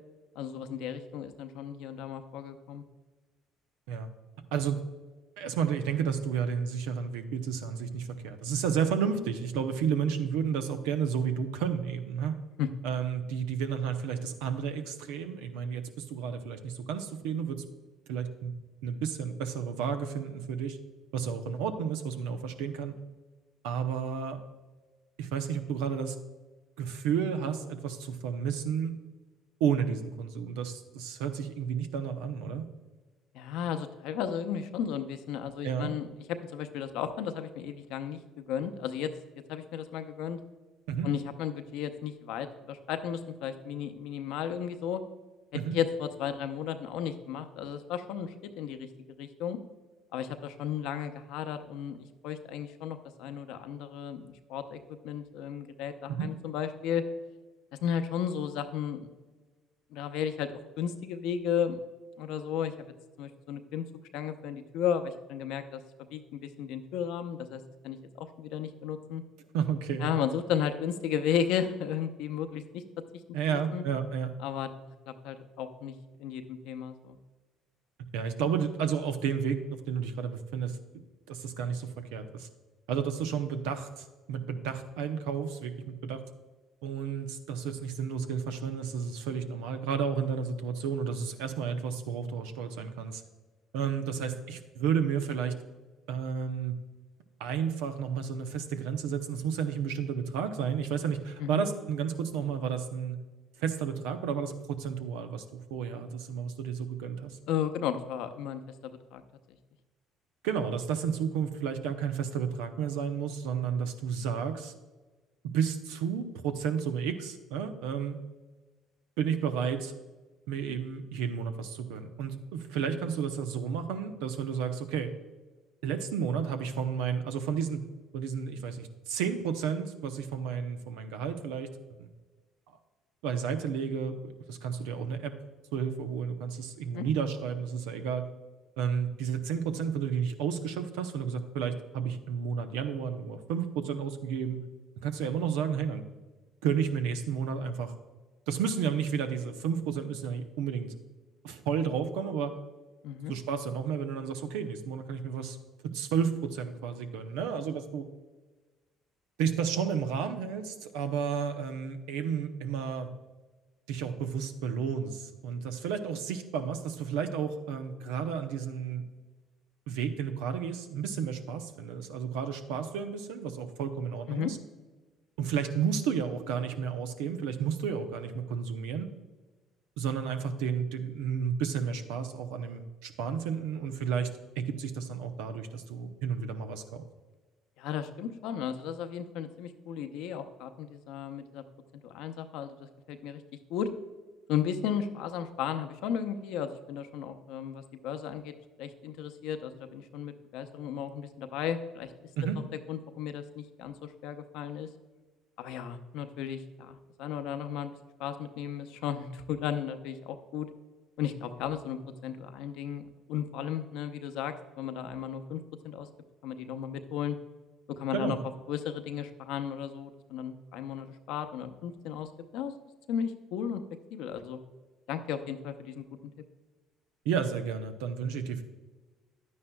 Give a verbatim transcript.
Also, so was in der Richtung ist dann schon hier und da mal vorgekommen. Ja. Also, erst mal, ich denke, dass du ja den sicheren Weg wählst, ist ja an sich nicht verkehrt. Das ist ja sehr vernünftig. Ich glaube, viele Menschen würden das auch gerne so wie du können eben, ne? Hm. Ähm, die die wählen dann halt vielleicht das andere Extrem. Ich meine, jetzt bist du grade vielleicht nicht so ganz zufrieden. Du würdest vielleicht 'n 'ne bisschen bessere Waage finden für dich, was ja auch in Ordnung ist, was man ja auch verstehen kann. Aber ich weiß nicht, ob du grade das Gefühl hast, etwas zu vermissen ohne diesen Konsum. Das das hört sich irgendwie nicht danach an, oder? Ja, also teilweise irgendwie schon so 'n bisschen. Also, ich Ja. meine, ich habe jetzt zum Beispiel das Laufband, das habe ich mir ewig lang nicht gegönnt. Also, jetzt jetzt habe ich mir das mal gegönnt und Mhm. ich habe mein Budget jetzt nicht weit überschreiten müssen, vielleicht mini minimal irgendwie so. Hätte ich Mhm. jetzt vor zwei, drei Monaten auch nicht gemacht. Also, es war schon 'n Schritt in die richtige Richtung, aber ich habe da schon lange gehadert und ich bräuchte eigentlich schon noch das eine oder andere Sportequipment ähm, Gerät daheim Mhm. zum Beispiel. Das sind halt schon so Sachen, da wähle ich halt oft günstige Wege oder so. Ich habe jetzt zum Beispiel so 'ne Klimmzugstange für in die Tür, aber ich habe dann gemerkt, das verbiegt 'n bisschen den Türrahmen. Das heißt, das kann ich jetzt auch schon wieder nicht benutzen. Ja, Okay. man sucht dann halt günstige Wege, irgendwie möglichst nicht verzichten zu Ja, müssen, ja, ja. aber das klappt halt auch nicht in jedem Thema so. Ja, ich glaube, d also, auf dem Weg, auf dem du dich grade befindest, dass das gar nicht so verkehrt ist. Also, dass du schon bedacht mit Bedacht einkaufst, wirklich mit Bedacht und dass du jetzt nicht sinnlos Geld verschwendest, das ist völlig normal, grade auch in deiner Situation und das ist erst mal etwas, worauf du auch stolz sein kannst. Ähm, das heißt, ich würde mir vielleicht, ähm, einfach noch mal so 'ne feste Grenze setzen. Das muss ja nicht 'n bestimmter Betrag sein. Ich weiß ja nicht, war Mhm. das ganz kurz noch mal, war das 'n fester Betrag oder war das prozentual, was du vorher hattest, immer was du dir so gegönnt hast? Äh, genau, das war immer 'n fester Betrag tatsächlich. Genau, dass das in Zukunft vielleicht gar kein fester Betrag mehr sein muss, sondern dass du sagst: „Bis zu Prozentsumme X, ne, ähm, bin ich bereit, mir eben jeden Monat was zu gönnen.“ Und vielleicht kannst du das ja so machen, dass wenn du sagst: „Okay, letzten Monat habe ich von meinen also, von diesen von diesen, ich weiß nicht, zehn Prozent, was ich von meinen von meinem Gehalt vielleicht beiseite lege“, das kannst du dir auch 'ne App zur Hilfe holen. Du kannst es irgendwo Mhm. niederschreiben, das ist ja egal. Ähm, diese zehn Prozent, wenn du die nicht ausgeschöpft hast, wenn du gesagt vielleicht habe ich im Monat Januar nur fünf Prozent ausgegeben, dann kannst du ja immer noch sagen: „Hey, dann gönne ich mir nächsten Monat einfach“ das müssen ja nicht wieder diese fünf Prozent müssen ja nicht unbedingt voll draufkommen, aber du Mhm. sparst ja noch mehr, wenn du dann sagst: „Okay, nächsten Monat kann ich mir was für zwölf Prozent quasi gönnen“, ne? Also, dass du dich das schon im Rahmen hältst, aber, ähm, eben immer dich auch bewusst belohnst und das vielleicht auch sichtbar machst, dass du vielleicht auch, ähm, grade an diesem Weg, den du grade gehst, 'n bisschen mehr Spaß findest. Also, grade sparst du ja 'n bisschen, was auch vollkommen in Ordnung Mhm. ist. Und vielleicht musst du ja auch gar nicht mehr ausgeben, vielleicht musst du ja auch gar nicht mehr konsumieren, sondern einfach den den 'n bisschen mehr Spaß auch an dem Sparen finden und vielleicht ergibt sich das dann auch dadurch, dass du hin und wieder mal was kaufst. Ja, das stimmt schon. Also, das ist auf jeden Fall 'ne ziemlich coole Idee, auch grad mit dieser mit dieser prozentualen Sache. Also, das gefällt mir richtig gut. So 'n bisschen Spaß am Sparen habe ich schon irgendwie. Also, ich bin da schon auch, ähm, was die Börse angeht, recht interessiert. Also, da bin ich schon mit Begeisterung immer auch 'n bisschen dabei. Vielleicht ist das auch der Mhm. Grund, warum mir das nicht ganz so schwer gefallen ist. Aber ja, natürlich, ja, das eine oder andere Mal 'n bisschen Spaß mitnehmen ist schon tut dann natürlich auch gut. Und ich glaube, grade mit so 'nem prozentualen Ding und vor allem, ne, wie du sagst, wenn man da einmal nur fünf Prozent ausgibt, kann man die noch mal mitholen. So kann man dann auch Genau. auf größere Dinge sparen oder so, dass man dann drei Monate spart und dann fünfzehn ausgibt. Ja, das ist ziemlich cool und flexibel. Also, danke dir auf jeden Fall für diesen guten Tipp. Ja, sehr gerne. Dann wünsche ich dir v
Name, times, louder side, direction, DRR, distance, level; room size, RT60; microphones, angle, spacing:
voice 1, 0.4-2.8 12.6-12.7 33.3-36.1 36.5-39.1 39.5-40.4 41.0-45.0 45.5-48.9 49.2-49.6 50.1-57.0 57.7-59.1 59.9-61.8 62.2-62.7 63.2-63.8 64.1-65.8 66.1-69.2 70.0-72.8 73.5-73.8 74.4-74.7 75.1-77.2 101.4-101.6 107.5-108.6 109.1-109.2 136.9-137.0 153.0-153.3 174.3-174.5 187.8-191.6 192.0-193.4 193.7-193.9 194.5-198.5 198.8-202.1 202.9-204.9 205.6-207.9 208.2-210.7 211.2-216.1 216.4-217.4 217.9-218.4 218.7-222.7 223.1-223.8 224.1-224.6 225.1-226.0, left 8 dB, 75° left, 9 dB, 0.7 m, -34 dB
voice 2, 5.4-12.4 12.8-17.6 18.1-18.5 18.8-20.8 21.1-22.9 23.6-24.4 25.2-26.1 26.8-28.9 29.6-32.7 35.6-35.9 40.9-41.1 45.5-45.8 56.1-56.3 69.5-70.1 73.3-74.3 78.1-79.6 79.9-80.8 81.3-82.5 82.9-86.2 86.8-93.2 93.7-95.5 96.1-96.7 97.4-103.2 103.6-107.4 110.4-114.7 115.4-118.2 119.2-120.0 120.5-125.1 125.8-127.8 128.1-131.7 132.0-132.1 133.2-135.3 135.7-138.2 138.8-144.6 145.0-146.0 146.6-147.9 148.5-150.9 151.4-152.5 153.3-155.6 155.8-158.1 159.4-163.1 163.9-169.0 169.9-174.6 175.4-179.1 180.0-184.3 184.6-187.0 202.4-202.6 218.1-218.4 227.2-228.6, right 7 dB, 80° right, 8 dB, 0.7 m, -32 dB
11.0 x 9.6 x 2.3 m, 1.3 s
hypercardioid pair, 65°, 0 cm